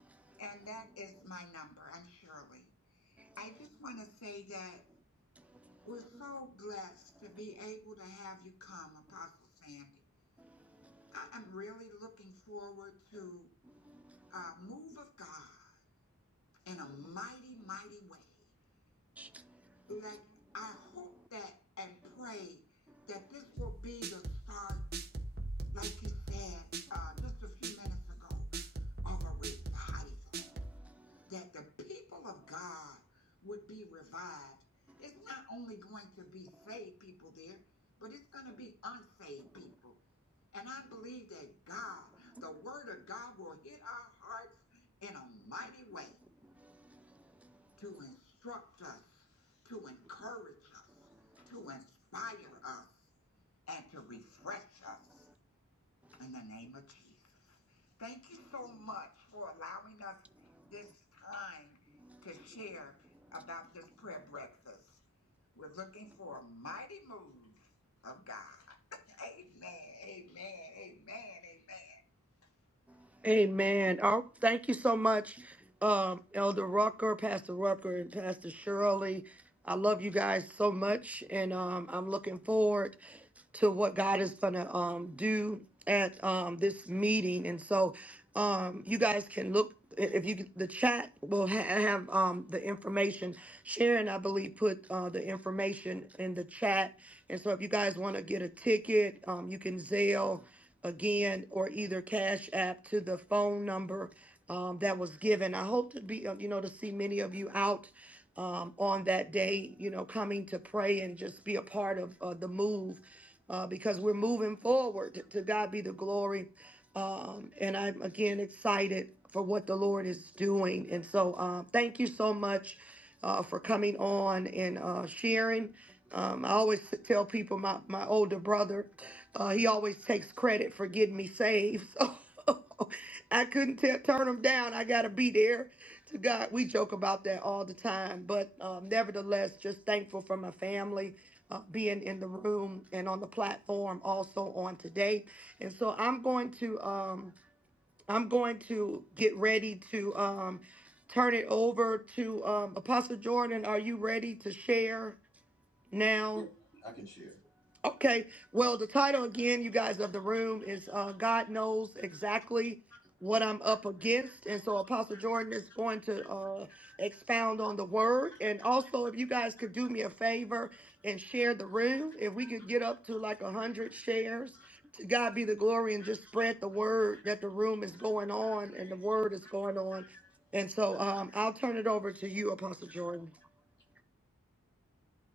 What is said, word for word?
And that is my number. I'm Shirley. I just want to say that we're so blessed to be able to have you come, Apostle Sandy. I'm really looking forward to a move of God in a mighty, mighty way. Like, I hope that and pray that this will be the start, like you said uh, just a few minutes ago, of a revival. That the people of God would be revived. It's not only going to be saved people there, but it's going to be unsaved people. And I believe that God, the word of God, will hit our hearts in a mighty way to instruct us, to encourage us, to inspire us, and to refresh us in the name of Jesus. Thank you so much for allowing us this time to share about this prayer breakfast. We're looking for a mighty move of God. Amen, amen, amen, amen. Amen. Oh, thank you so much, um, Elder Rucker, Pastor Rucker, and Pastor Shirley. I love you guys so much, and um, I'm looking forward to what God is going to um, do at um, this meeting. And so um, you guys can look, if you the chat will ha- have um, the information. Sharon, I believe, put uh, the information in the chat. And so if you guys want to get a ticket, um, you can Zelle again, or either Cash App to the phone number um, that was given. I hope to be, uh, you know, to see many of you out um, on that day, you know, coming to pray and just be a part of uh, the move, uh, because we're moving forward. To God be the glory. Um, and I'm again excited for what the Lord is doing. And so uh, thank you so much uh, for coming on and uh, sharing. Um, I always tell people my, my older brother, uh, he always takes credit for getting me saved. So I couldn't t- turn him down. I got to be there to God. We joke about that all the time. But um, nevertheless, just thankful for my family uh, being in the room and on the platform also on today. And so I'm going to um, I'm going to get ready to um, turn it over to um, Apostle Jordan. Are you ready to share now? I can share. Okay. Well, the title again, you guys of the room, is uh, God Knows Exactly What I'm Up Against. And so Apostle Jordan is going to uh, expound on the word. And also, if you guys could do me a favor and share the room, if we could get up to like a hundred shares, to God be the glory, and just spread the word that the room is going on and the word is going on. And so um, I'll turn it over to you, Apostle Jordan.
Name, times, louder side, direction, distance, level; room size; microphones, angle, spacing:
voice 1, 0.4-2.7 3.0-4.9 5.8-9.9 11.1-13.6 14.3-15.8 16.7-18.4 19.9-22.6 23.1-24.9 25.7-28.7 29.0-30.4 31.3-34.6 35.0-37.6 38.0-40.0 40.5-46.2 47.8-49.3 49.6-51.0 51.4-53.0 53.7-55.3 56.1-61.8 62.2-65.0 65.6-67.7 68.0-72.0, left 2 dB, 80° left, 2.1 m, -48 dB
sound 1, 23.6-30.8, right 2 dB, 45° right, 1.2 m, -40 dB
voice 2, 73.2-75.6 75.8-79.4 79.6-83.3 83.5-89.7 90.0-100.4 100.8-104.1 104.5-119.1 119.3-132.6 132.9-141.1 141.5-147.3 148.1-150.8 151.1-155.1 155.9-156.5 157.8-162.8 163.2-180.0 180.5-183.3, right 1 dB, 5° right, 0.5 m, -32 dB
voice 3, 156.8-157.4 159.8-159.9 161.1-161.2 162.0-162.2 163.6-163.8 165.1-165.2 166.2-166.3 166.7-167.0 167.4-167.5 168.0-168.1 172.4-172.7 173.5-173.9 174.5-174.7 176.0-176.1 177.1-177.2 178.0-178.1 178.4-179.0 179.4-179.5 179.9-180.1, equal, 15° left, 3.6 m, -52 dB
11.0 x 4.1 x 4.5 m
head